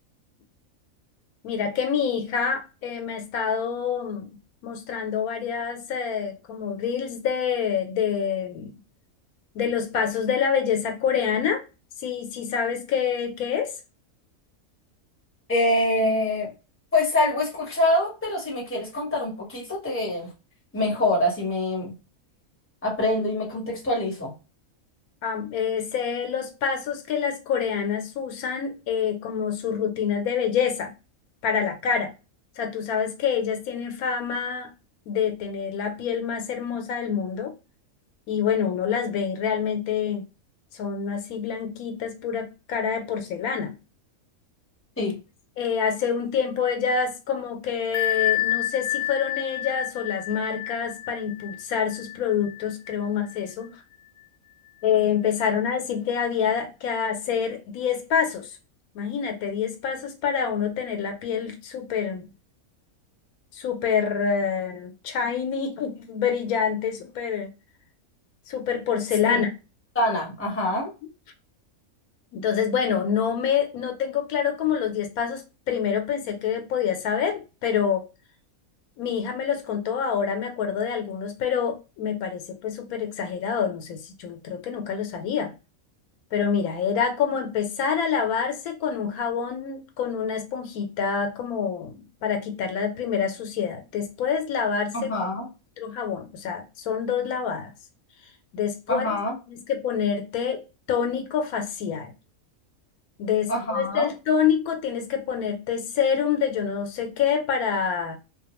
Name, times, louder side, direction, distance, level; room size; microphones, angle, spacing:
voice 1, 1.4-4.3 4.6-8.7 9.5-11.6 12.0-13.7 25.2-30.9 31.4-32.1 32.6-34.7 35.1-37.5 38.3-40.2 40.7-43.7 45.0-45.1 45.6-53.7 54.8-58.6 58.9-62.3 63.5-67.5 68.5-69.5 72.3-78.1 79.0-85.5 86.3-95.1 95.8-97.7 98.5-99.2 99.5-100.6 100.9-102.1 103.2-108.2, left 7 dB, 85° left, 1.1 m, -26 dB
voice 2, 15.5-16.5 16.9-20.3 20.7-21.9 22.8-24.3 45.0-45.1 69.3-69.4 69.9-70.9 94.9-95.5 98.9-99.4 103.5-104.1, left 1 dB, 10° left, 0.9 m, -25 dB
Bell, 47.9-53.4, left 14 dB, 65° left, 0.6 m, -29 dB
2.4 x 2.2 x 2.9 m
omnidirectional pair, 1.5 m